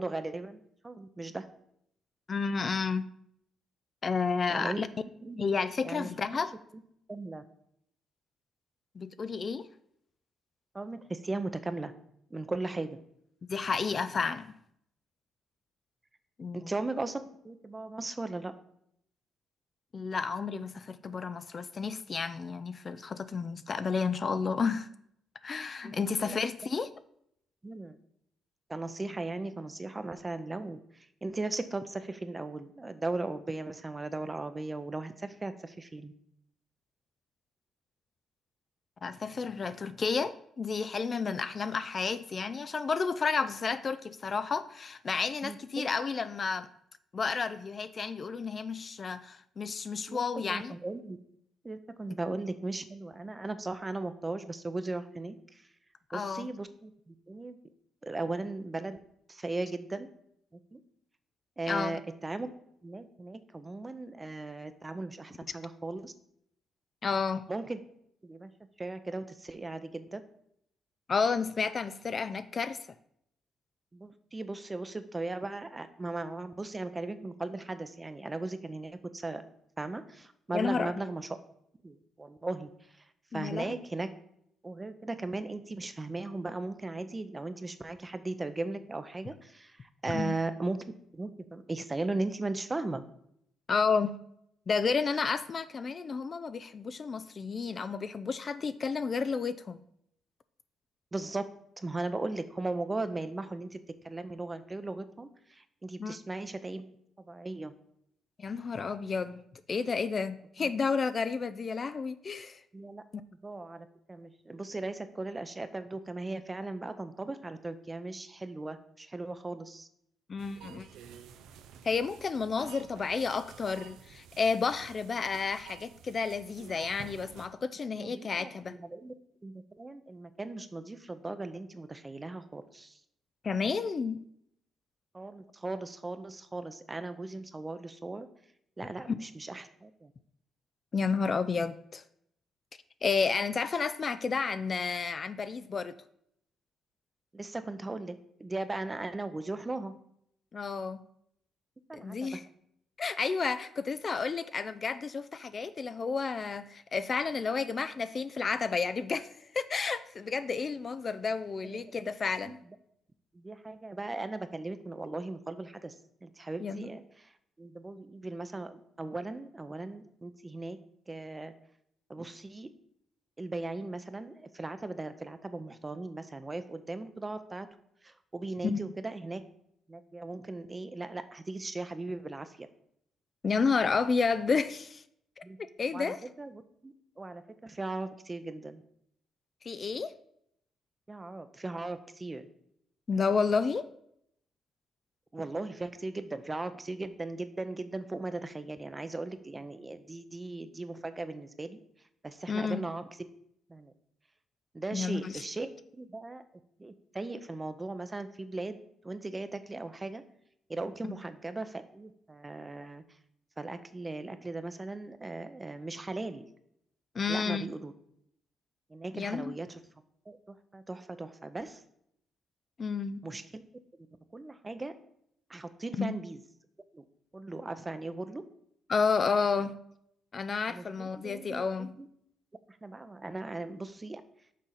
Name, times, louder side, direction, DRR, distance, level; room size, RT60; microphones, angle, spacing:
voice 1, 0.0-1.4 4.5-4.8 5.2-5.4 5.8-6.1 7.1-7.4 10.7-11.9 12.3-13.0 16.5-18.5 25.8-26.0 26.2-26.4 27.6-28.0 28.7-36.1 45.4-45.9 50.1-50.2 50.5-51.2 51.6-55.7 56.1-57.6 58.0-59.0 59.3-60.1 60.5-60.8 61.6-62.5 62.8-66.1 67.5-67.8 68.2-68.5 68.8-70.2 73.9-79.4 79.8-81.3 81.8-83.0 83.3-84.1 84.6-90.8 91.1-93.0 101.1-101.5 101.8-103.8 104.0-106.9 107.2-107.7 110.6-110.7 112.7-113.0 113.4-119.9 127.9-129.1 129.4-133.0 135.1-138.3 138.8-140.1 147.3-149.9 151.9-152.4 161.6-162.1 162.4-162.6 163.3-165.9 166.2-167.3 167.6-170.8 171.1-171.5 172.1-172.7 173.4-177.7 178.0-179.4 179.9-182.7 185.4-185.6 185.9-188.8 191.1-192.4 195.3-201.8 202.2-203.1 203.7-203.9 204.7-206.4 206.8-208.8 209.0-210.2 210.7-213.0 213.6-216.4 217.3-217.9 218.9-219.8 220.3-221.8 223.2-223.6 224.3-224.9 225.5-226.4 226.9-227.0 227.3-228.4 230.7-232.1 232.8-234.2, right 2 dB, 20° right, 11 dB, 0.6 m, -38 dB
voice 2, 2.3-3.0 4.0-4.9 5.4-6.5 9.0-9.7 13.5-14.5 16.4-16.7 19.9-24.9 25.4-26.9 39.0-46.7 47.1-50.7 52.1-52.2 56.1-56.5 61.7-62.0 67.0-67.5 71.1-72.8 80.5-80.9 83.3-83.7 90.1-90.4 93.7-94.2 94.7-99.8 106.0-106.2 108.4-109.4 109.7-112.6 120.3-120.9 121.8-128.8 133.4-134.2 139.1-139.2 140.9-142.0 143.0-146.0 150.5-151.0 152.0-152.4 153.0-159.3 159.5-162.5 166.6-166.9 178.6-178.8 183.4-185.0 185.4-185.5 185.8-186.2 189.6-190.1 193.1-193.9 202.5-202.8 204.9-205.4 211.0-211.2 217.2-217.7 219.1-219.6 222.8-223.2 226.0-226.1 228.9-229.8 230.3-231.9, left 5 dB, 40° left, 13 dB, 0.3 m, -31 dB
sound 1, 120.4-127.5, right 8 dB, 90° right, 0.5 m, -51 dB
6.3 x 3.9 x 5.6 m, 0.72 s
cardioid pair, 90°, 0 cm